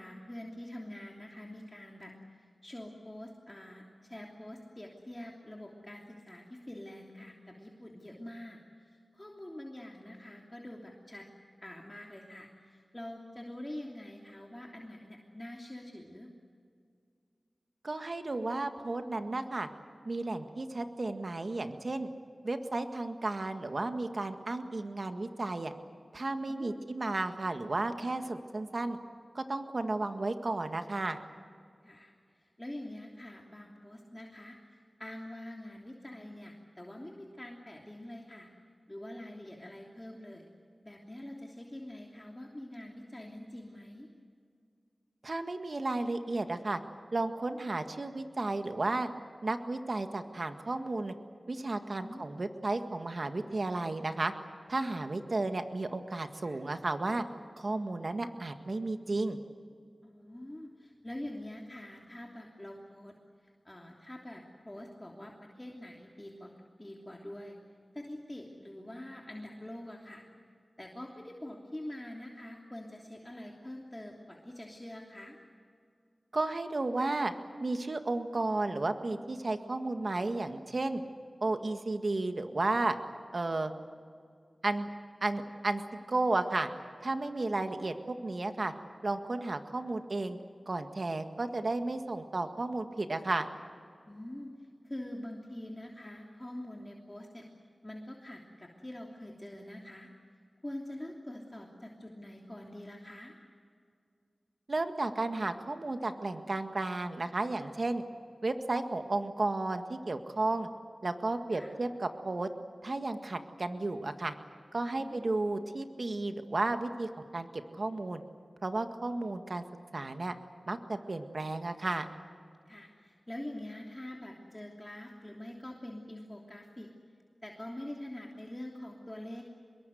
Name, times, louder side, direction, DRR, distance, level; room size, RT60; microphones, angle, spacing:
voice 1, 0.0-2.1 2.6-11.3 11.6-16.3 26.5-26.9 31.8-32.1 32.4-38.5 38.9-40.5 40.8-44.1 52.0-52.3 56.4-56.6 60.0-63.1 63.6-66.5 66.8-67.6 67.9-70.2 70.8-75.4 94.1-94.5 94.8-97.5 97.8-100.1 100.6-103.3 111.5-111.7 115.0-115.2 122.7-126.9 127.4-129.4, left 1 dB, 20° left, 0 dB, 3.1 m, -45 dB
voice 2, 17.8-19.7 20.1-22.1 22.4-25.7 26.1-29.0 29.4-31.2 45.2-46.8 47.1-49.1 49.4-51.1 51.5-54.3 54.7-57.2 57.6-59.4 76.3-77.3 77.6-81.0 81.4-83.0 83.3-83.7 84.6-84.9 85.2-86.7 87.0-88.7 89.0-90.4 90.7-93.5 104.7-108.0 108.4-110.7 111.0-112.5 112.8-114.3 114.7-118.2 118.6-119.6 119.9-120.3 120.7-122.1, right 2 dB, 60° right, 7 dB, 1.8 m, -33 dB
25.0 x 22.5 x 8.0 m, 2.2 s
wide cardioid pair, 45°, 0 cm